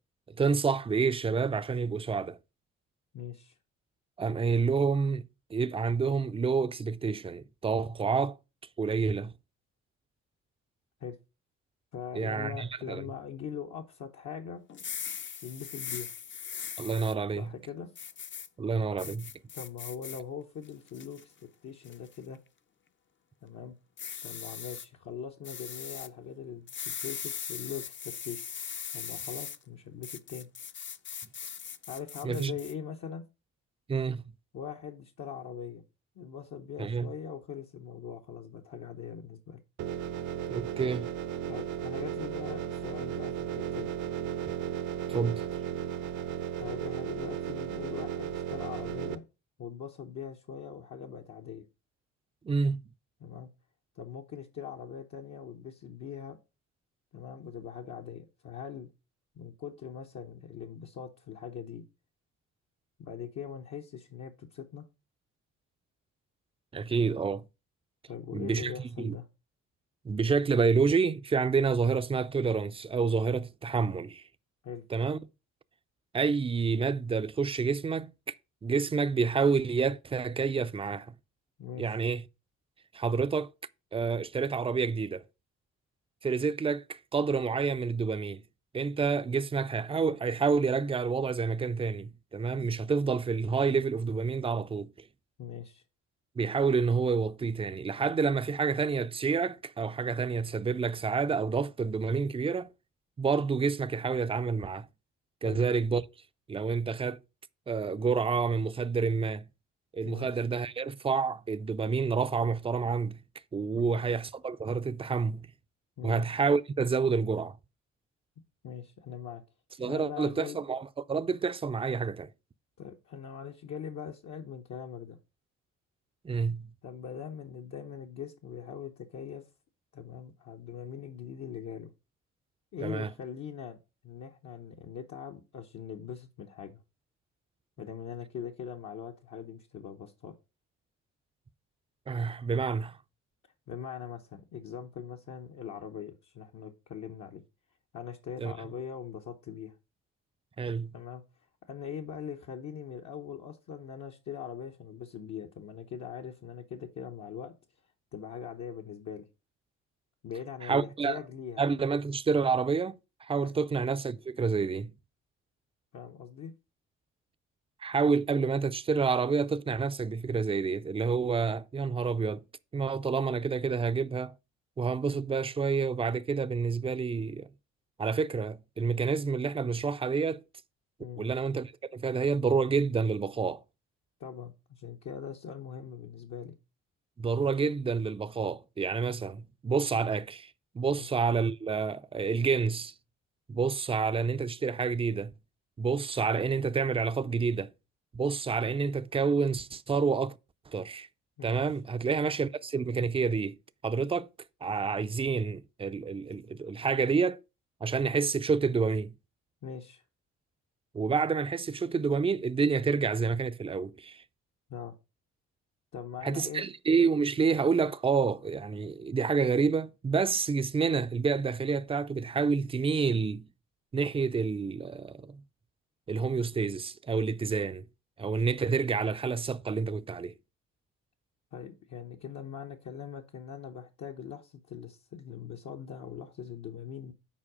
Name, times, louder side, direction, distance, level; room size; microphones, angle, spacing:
voice 1, 0.4-2.4 4.2-8.4 8.8-9.4 12.1-13.0 16.8-17.5 18.6-19.3 32.2-32.5 33.9-34.2 36.8-37.1 40.5-41.1 45.1-45.5 52.4-52.9 66.7-67.4 68.3-68.7 69.0-69.2 70.0-74.2 74.9-75.2 76.1-78.1 78.6-81.1 81.8-82.2 82.9-83.5 83.9-85.2 86.2-88.4 88.7-94.9 96.4-102.7 103.2-104.9 105.4-106.1 106.5-107.2 107.7-109.5 109.9-113.2 113.5-115.5 116.0-117.6 119.8-122.3 126.2-126.7 132.8-133.1 142.1-143.0 148.4-148.5 150.6-150.9 160.6-161.2 161.6-162.9 163.2-164.9 167.8-172.4 172.7-174.3 174.8-177.5 178.0-180.4 181.2-183.6 187.2-192.9 193.5-195.3 195.8-197.7 198.1-200.4 200.7-201.1 201.4-203.6 203.8-204.3 204.6-207.4 207.8-209.2 210.9-214.2 216.2-223.5 223.9-225.4 226.1-227.9 228.2-230.3, right 5 dB, 20° right, 0.4 m, -28 dB
voice 2, 3.1-3.6 11.0-11.2 11.9-14.6 15.4-16.1 17.4-18.1 19.5-21.3 21.6-22.4 23.4-23.8 24.2-28.5 28.9-30.5 31.9-33.2 34.5-35.8 36.2-39.6 41.5-43.9 46.6-49.2 49.6-51.6 53.2-53.5 54.0-56.4 57.1-58.9 59.3-61.8 63.0-64.8 68.1-69.3 74.6-74.9 81.6-82.0 92.5-92.7 95.4-95.8 105.4-105.6 110.0-110.3 113.7-114.0 116.0-116.2 118.6-119.4 119.8-120.6 122.8-125.2 126.8-129.5 129.9-131.9 132.7-133.8 134.0-136.8 137.8-140.4 143.7-147.4 147.9-149.7 150.9-151.2 151.7-157.5 158.1-159.3 160.2-161.6 163.4-163.5 165.9-166.5 181.0-181.3 184.2-186.5 190.9-191.1 201.4-201.7 209.6-210.0 214.7-214.9 215.9-216.6 231.5-237.1, left 8 dB, 65° left, 0.9 m, -41 dB
sound 1, 14.7-17.1 18.0-18.5 19.0-20.2 20.7-21.2 21.8-22.2 24.0-24.9 25.4-26.1 26.7-29.6 30.0-32.7, left 7 dB, 40° left, 0.6 m, -40 dB
Original tron bike engine, 39.8-49.1, right 10 dB, 75° right, 0.8 m, -35 dB
7.4 x 4.7 x 4.9 m
cardioid pair, 90°, 30 cm